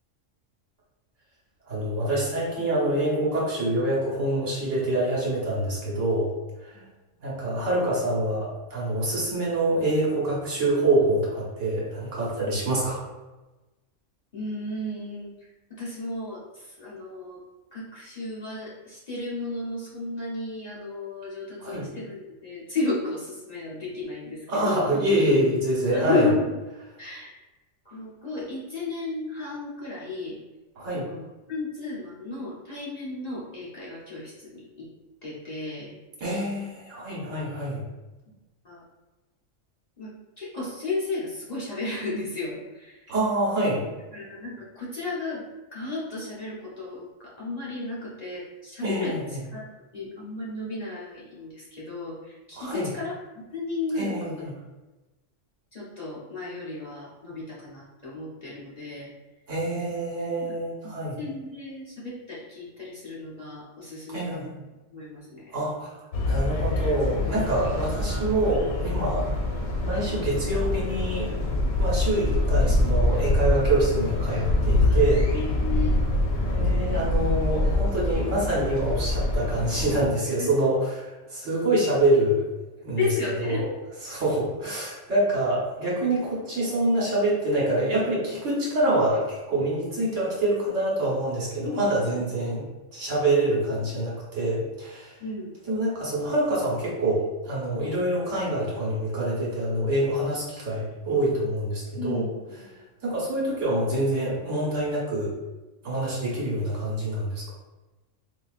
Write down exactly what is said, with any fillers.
あの、私最近あの、英語学習ようやく本腰入れてやり始めたんですけど、なんか、はるかさんは、あの、おすすめの英語学習方法とかって何かあったりしますか？うーん、私も、すあの、学習はしてるものの、そんなに、あの、上達はい。はしてないので、強くお勧めはできないんですけああ、ど、いえいえいえ、全然、はい。ここいちねんはんくらい、はい。マンツーマンの対面の英会話教室に行ってて、ええ、はいはいはい。あ、まあ、結構先生がすごい喋るんですよ。ああ、はい。だからなんかこちらがガーッと喋ることがあんまりなくて、え喋るえ、力ってあんまり伸びないんですけど、聞はい。く力、リスニング力がええちょっと前よりは伸びたかなって思ってるので、ええ、実はい。践で喋ったり聞いたりするのがおすすめかなとええ、思いますね。あ、なるほど。なんか、私も今、毎週月曜日に、まあ、週いっかい、その、英会話教室に通っていて、えー、で、あの、本当にまさに今おっしゃった感じなんですよ。その、すごい喋るんでですすよね。けど、そう、なんか逆にこっちそんな喋ってないから、やっぱり聞く力は結構身についてはきてるかなとは思うんですけど、まだ全然喋れる感じじゃなくて、うん。でもなんかそのはるかさんも結構、あの、いろいろ海外とかにも行かれてて、あの、英語話す機会多いと思うんですけど、うん。なんかそういう時はもう全然問題なくお話できるような感じなんですか？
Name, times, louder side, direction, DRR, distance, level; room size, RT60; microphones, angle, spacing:
voice 1, 1.7-6.3 6.6-6.7 7.2-13.0 21.6-21.8 24.5-26.3 30.8-31.0 36.2-37.8 43.1-43.8 48.8-49.4 52.6-52.9 54.0-54.5 59.5-61.2 64.1-64.5 65.5-66.0 66.3-69.2 69.8-75.2 76.5-82.4 82.8-83.0 83.4-83.7 84.0-92.6 92.9-95.2 95.6-102.2 103.0-105.3 105.8-107.4, right 1 dB, 70° right, -6 dB, 1.5 m, -26 dB
voice 2, 14.3-17.4 17.7-24.9 25.9-26.4 27.0-27.4 27.8-30.4 30.9-34.9 35.2-35.9 38.6-38.8 40.0-43.1 44.1-45.4 45.7-53.2 53.5-54.7 55.7-59.1 60.4-60.5 60.8-64.5 64.9-65.5 71.6-71.7 75.3-75.9 80.4-80.5 83.0-83.6 91.6-91.9 92.2-92.3 95.2-95.5 102.0-102.8, left 3 dB, 35° left, -7 dB, 0.9 m, -33 dB
sound 1, 66.1-80.0, left 1 dB, 80° left, 1.1 m, -25 dB
4.0 x 2.8 x 2.4 m, 1.1 s
omnidirectional pair, 1.3 m